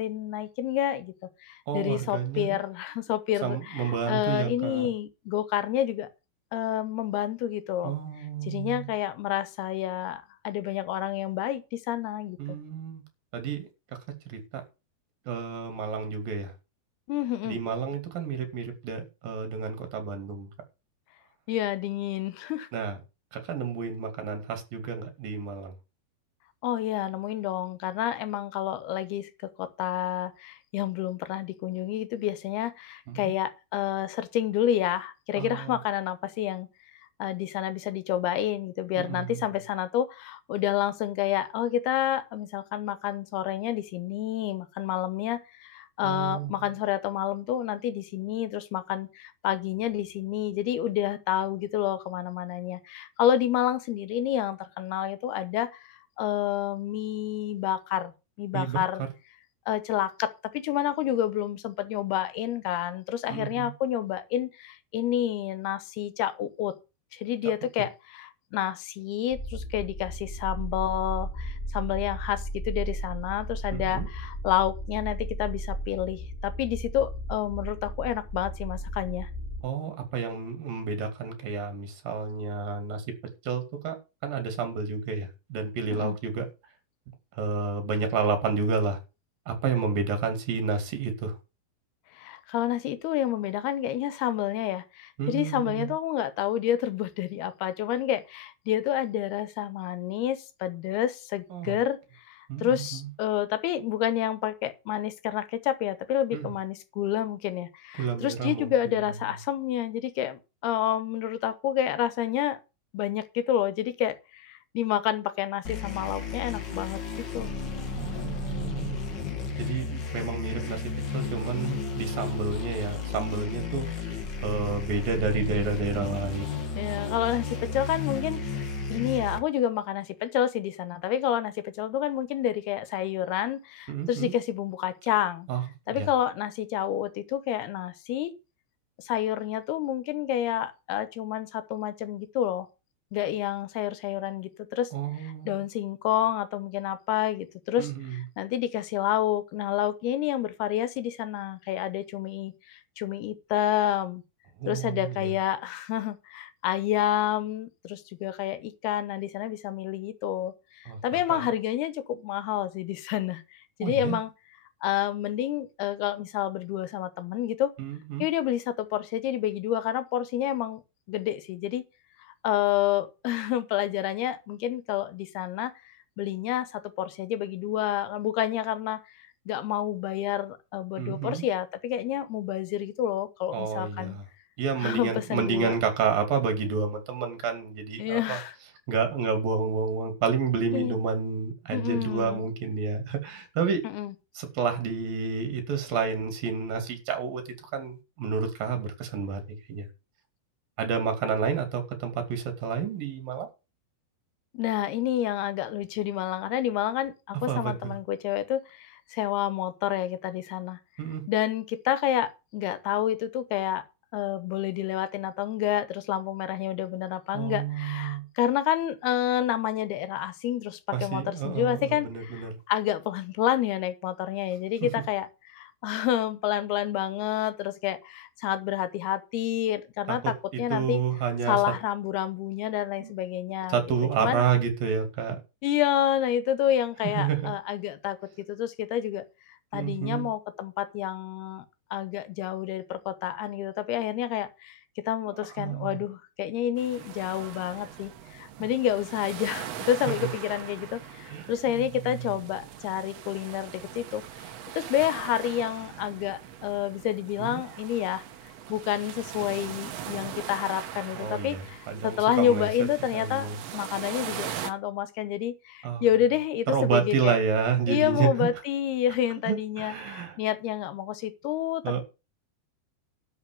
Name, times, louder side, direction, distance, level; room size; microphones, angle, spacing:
voice 1, 0.0-6.1 6.5-7.9 8.5-12.6 17.1-17.6 21.5-22.7 26.6-36.7 37.2-58.1 58.4-59.1 59.7-66.8 67.1-79.3 85.9-86.2 92.2-102.0 102.3-112.6 112.9-117.0 117.3-117.5 126.8-135.5 135.9-138.3 139.0-142.7 143.1-144.9 145.5-154.2 154.7-163.4 163.8-164.3 164.8-167.7 168.2-170.8 171.1-171.8 172.4-179.0 179.5-184.2 184.8-185.8 188.0-188.5 190.7-190.9 191.7-192.4 193.9-194.1 204.5-210.8 211.3-213.8 214.1-231.0 231.5-233.8 234.2-234.4 235.6-238.2 238.5-239.3 239.7-241.7 241.9-258.2 258.7-263.5 263.7-267.4 267.9-272.0, left 12 dB, 80° left, 3.0 m, -29 dB
voice 2, 1.7-2.6 3.4-4.9 7.8-8.9 12.4-13.0 13.3-14.0 14.3-14.6 15.3-16.5 17.5-20.5 22.7-23.0 23.3-25.7 33.1-33.3 35.4-35.8 39.0-39.6 46.0-46.7 58.5-59.1 63.3-63.7 73.7-74.1 79.6-83.1 83.4-84.0 84.2-86.5 87.3-89.0 89.5-91.4 95.2-95.9 101.5-101.8 102.5-103.1 106.3-106.5 108.0-109.1 117.9-119.0 119.6-126.7 133.9-134.3 135.5-136.1 144.9-145.6 147.8-148.2 154.6-155.3 160.9-161.0 161.3-161.5 163.8-164.2 167.8-168.3 181.0-181.4 183.5-184.2 184.6-188.4 188.9-193.8 194.3-199.9 200.8-203.5 207.5-207.9 211.0-211.3 217.3-218.3 220.9-222.5 224.8-225.0 230.1-231.6 233.0-233.1 233.7-235.4 237.0-237.5 239.7-240.3 245.3-246.1 248.6-248.7 250.0-250.3 251.2-252.4 257.4-257.6 261.1-262.7 263.1-263.6 265.8-266.2 266.7-268.5 269.5-270.4 271.8-272.0, right 6 dB, 65° right, 4.1 m, -30 dB
sound 1, 69.3-79.7, equal, 15° left, 2.3 m, -35 dB
sound 2, 115.6-129.4, left 5 dB, 50° left, 1.3 m, -33 dB
sound 3, 246.8-264.7, right 10 dB, 90° right, 1.4 m, -41 dB
11.5 x 5.9 x 7.7 m
omnidirectional pair, 4.6 m